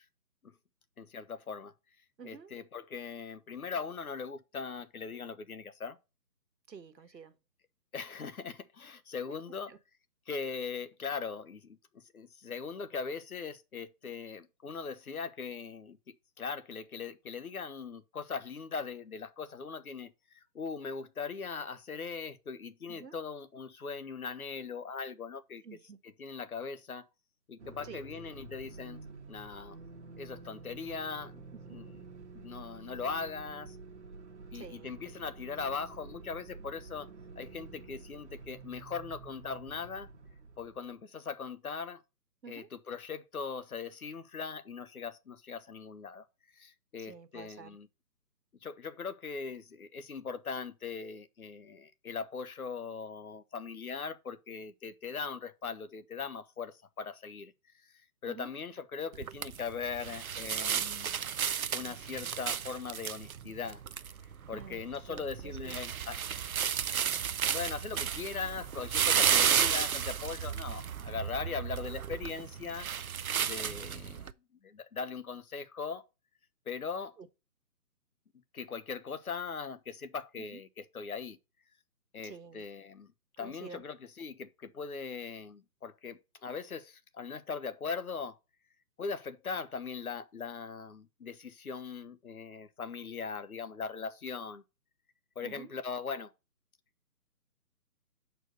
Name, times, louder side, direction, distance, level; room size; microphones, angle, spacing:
voice 1, 1.0-1.7 2.2-6.0 7.9-9.7 10.3-25.6 26.2-27.1 27.5-29.0 29.3-29.8 30.2-31.4 31.7-31.9 32.3-33.8 34.5-37.1 37.4-40.1 40.6-42.0 42.5-46.2 46.5-47.9 48.6-57.5 58.2-61.1 61.7-63.8 64.5-66.2 67.5-72.9 73.4-74.3 74.6-76.0 76.7-77.2 78.5-81.4 82.1-83.1 83.4-88.4 89.0-94.6 95.4-96.3, left 5 dB, 60° left, 1.0 m, -40 dB
voice 2, 2.2-2.5 6.7-7.3 9.7-9.8 22.9-23.1 25.6-26.0 27.8-28.1 31.7-31.8 34.5-34.9 42.4-42.7 47.0-47.8 58.2-58.5 64.5-65.8 77.2-77.3 80.4-80.6 82.2-82.6 83.4-83.8 95.4-95.7, right 6 dB, 85° right, 1.4 m, -49 dB
sound 1, 27.6-41.0, right 3 dB, 45° right, 1.1 m, -49 dB
sound 2, 59.1-74.3, right 8 dB, 60° right, 0.5 m, -33 dB
6.5 x 4.5 x 6.5 m
hypercardioid pair, 170°, 49 cm